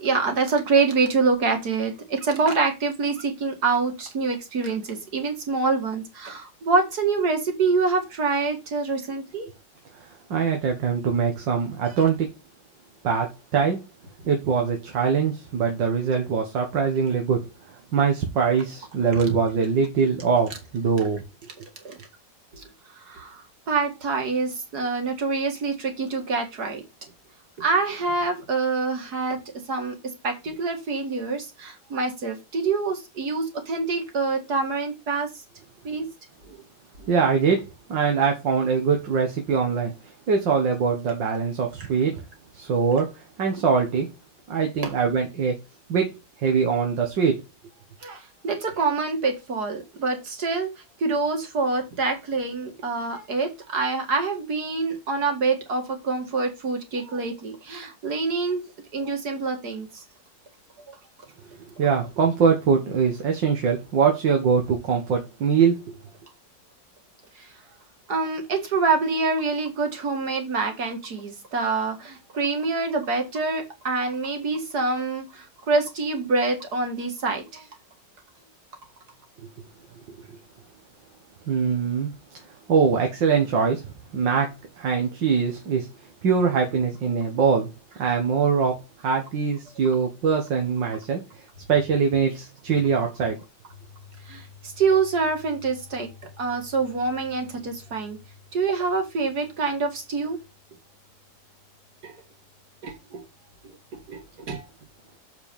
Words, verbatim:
Yeah, that's a great way to look at it. It's about actively seeking out new experiences, even small ones. What's a new recipe you have tried uh, recently? I attempted to make some authentic pad thai. It was a challenge, but the result was surprisingly good. My spice level was a little off, though. Pad Thai is uh, notoriously tricky to get right. I have uh, had some spectacular failures myself. Did you use, use authentic uh, tamarind paste? paste? Yeah, I did, and I found a good recipe online. It's all about the balance of sweet, sour, and salty. I think I went a bit heavy on the sweet. That's a common pitfall, but still, kudos for tackling uh, it. I, I have been on a bit of a comfort food kick lately, leaning into simpler things. Yeah, comfort food is essential. What's your go-to comfort meal? Um, it's probably a really good homemade mac and cheese. The creamier the better, and maybe some crusty bread on the side. Hmm. Oh, excellent choice. Mac and cheese is pure happiness in a bowl. I'm more of hearty stew person myself, especially when it's chilly outside. Stews are fantastic, uh, so warming and satisfying. Do you have a favorite kind of stew?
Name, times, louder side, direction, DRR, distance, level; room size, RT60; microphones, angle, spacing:
voice 1, 0.0-9.5 11.9-12.0 21.8-22.0 22.5-22.6 23.0-26.8 27.6-29.4 29.7-29.9 30.2-35.3 35.8-36.1 36.4-36.6 37.0-37.1 44.8-44.9 48.0-50.7 51.0-58.6 58.9-60.0 60.9-61.0 67.4-67.5 68.1-77.7 94.3-96.1 96.4-98.2 98.5-100.4 102.0-102.1 102.8-103.2 103.6-103.8 104.1-104.2 104.5-104.6, right 4 dB, 60° right, 4 dB, 2.5 m, -26 dB
voice 2, 10.3-12.3 13.0-13.8 14.3-17.4 17.7-21.2 37.1-37.6 37.9-39.9 40.3-42.2 42.5-43.1 43.4-44.1 44.5-45.6 45.9-46.1 46.4-47.4 61.8-66.0 79.4-79.5 80.3-80.4 81.5-82.1 82.7-85.9 86.2-87.7 88.0-91.4 91.7-93.4, right 6 dB, 90° right, 2 dB, 2.2 m, -23 dB
6.9 x 5.9 x 5.4 m, 0.24 s
omnidirectional pair, 1.9 m